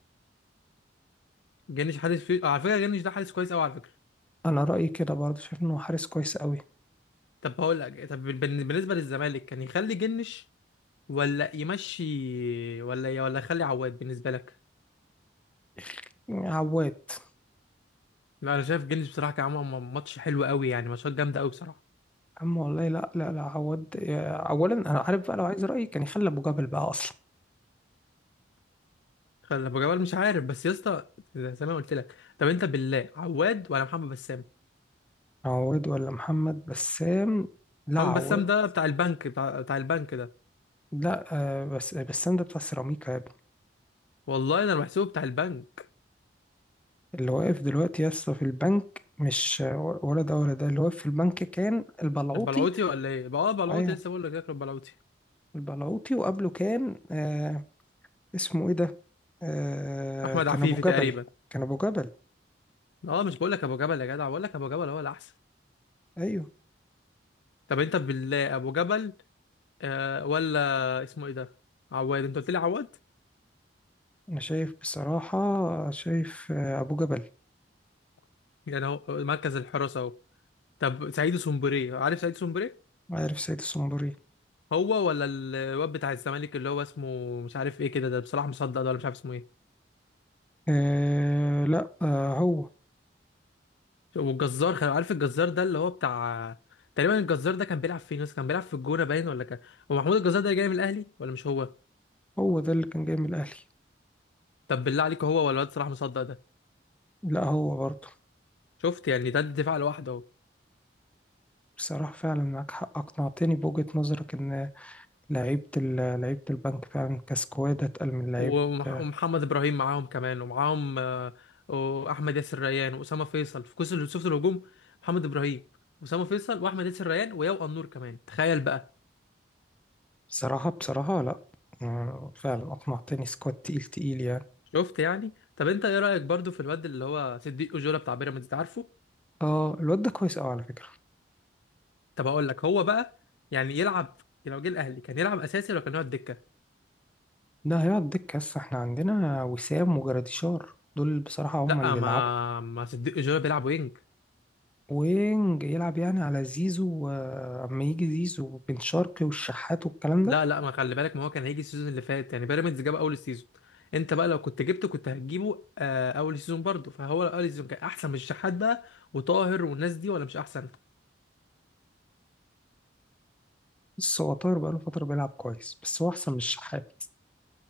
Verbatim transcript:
جريليش حارس في... على فكره جريليش ده حارس كويس قوي على فكره. انا رايي كده برضه، شايف انه حارس كويس قوي. طب هقول لك، طب بالن- بالنسبه للزمالك كان يخلي جنش ولا يمشي، ولا ولا يخلي عواد بالنسبه لك؟ عواد. لا انا شايف جنش بصراحه كان عامل ماتش حلو قوي، يعني ماتشات جامده قوي بصراحه. اما والله لا لا لا عواد، آه، اولا انا عارف بقى، لو عايز رايي كان يخلي ابو جبل بقى اصلا. خلي ابو جبل مش عارف بس يا اسطى، زي ما قلت لك. طب انت بالله عواد ولا محمد بسام؟ عواد ولا محمد بسام؟ لا محمد بسام عواد. ده بتاع البنك، بتاع, بتاع البنك ده. لا آه، بس بسام ده بتاع سيراميكا يا ابني. والله انا بحسبه بتاع البنك. اللي واقف دلوقتي يا اسطى في البنك مش آه، ولا ده ولا ده، اللي واقف في البنك كان البلعوطي. البلعوتي ولا ايه بقى؟ اه البلعوتي، ايوه، لسه بقول لك ياكل البلعوتي. البلعوطي، وقبله كان آه اسمه ايه ده؟ آه احمد كان ابو عفيفي جبل. تقريبا. كان ابو جبل. اه مش بقول لك ابو جبل يا جدع، بقول لك ابو جبل هو الاحسن. ايوه. طب انت بالله ابو جبل آه ولا اسمه ايه ده، عواد؟ انت قلت لي عواد. انا شايف بصراحة، شايف آه ابو جبل. يعني هو مركز الحراسه اهو. طب سعيد سومبري، عارف سعيد سومبري؟ عارف سيد السنبوري. هو ولا الواد بتاع الزمالك اللي هو اسمه مش عارف ايه كده، ده بصراحه مصدق ده ولا مش عارف اسمه ايه؟ آه لا آه هو. والجزار، خ- عارف الجزار ده اللي هو بتاع، تقريبا الجزار ده كان بيلعب فين؟ بس كان بيلعب في الجونه باين، ولا كان هو محمود الجزار ده جاي من الاهلي ولا مش هو؟ هو ده اللي كان جاي من الاهلي. طب بالله عليك هو ولا الواد صلاح مصدق ده؟ لا هو برضه. شفت يعني ده الدفاع لوحده اهو. بصراحة فعلا معاك حق، اقنعتني بوجهة نظرك ان لعيبة ال- لعيبة البنك فعلا كسكواد اتقل من لعيبة. ومح- ومحمد ابراهيم معاهم كمان، ومعاهم آه، واحمد ياسر ريان واسامه فيصل في كوس شفت الهجوم. محمد ابراهيم واسامه فيصل واحمد ياسر ريان وياو النور كمان، تخيل بقى. بصراحة بصراحة لا، آه، فعلا اقنعتني، سكواد تقيل تقيل يعني. شفت يعني؟ طب انت ايه رايك برضو في الواد اللي هو صديق اجولا بتاع بيراميدز، انت عارفه؟ اه الواد ده كويس قوي على فكرة. طب اقول لك هو بقى، يعني يلعب لو جه الاهلي كان يلعب اساسي ولا كان يقعد دكه؟ لا هيقعد دكة، بس احنا عندنا وسام وجراديشار، دول بصراحة هم لا اللي يلعبوا. ما ما صديق اجولا بيلعب وينج. وينج يلعب يعني على زيزو، آه، اما يجي زيزو وبن شرقي والشحات والكلام ده. لا لا، ما خلي بالك، ما هو كان هيجي السيزون اللي فات، يعني بيراميدز جاب اول السيزون. انت بقى لو كنت جبته كنت هتجيبه آه، اول السيزون برضه، فهو اول السيزون كان احسن من الشحات بقى وطاهر والناس دي، ولا مش احسن؟ بس هو طاهر بقاله فترة بيلعب كويس، بس هو أحسن من الشحات.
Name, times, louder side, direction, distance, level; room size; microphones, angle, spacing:
voice 1, 1.7-3.9 7.4-10.4 11.1-14.4 18.4-21.7 29.5-31.1 31.3-34.4 38.0-40.3 44.3-45.9 52.3-54.9 60.2-61.2 63.0-65.2 67.7-69.1 69.8-71.5 71.9-72.9 78.7-80.2 80.8-82.8 84.7-89.5 94.1-96.6 97.0-101.7 104.7-106.4 108.8-110.2 118.4-121.3 121.7-124.7 125.0-125.6 126.0-128.8 134.7-138.9 142.2-143.1 143.5-144.1 144.4-146.4 151.7-154.0 160.3-163.4 163.9-170.7, left 6 dB, 75° left, 0.4 m, -29 dB
voice 2, 4.4-6.6 15.8-16.0 16.3-17.2 22.4-27.1 35.4-37.5 37.9-38.4 40.9-43.2 47.1-48.8 49.2-52.7 53.7-54.0 55.5-57.6 58.3-58.9 59.4-61.1 61.5-62.1 66.2-66.5 74.3-77.2 83.1-84.1 90.7-92.7 102.4-103.6 107.2-108.1 111.8-118.5 118.9-119.0 130.3-131.4 131.8-134.4 139.4-140.9 147.6-152.2 154.9-160.3 174.0-176.8, equal, 5° left, 0.7 m, -29 dB
10.5 x 7.5 x 5.8 m
head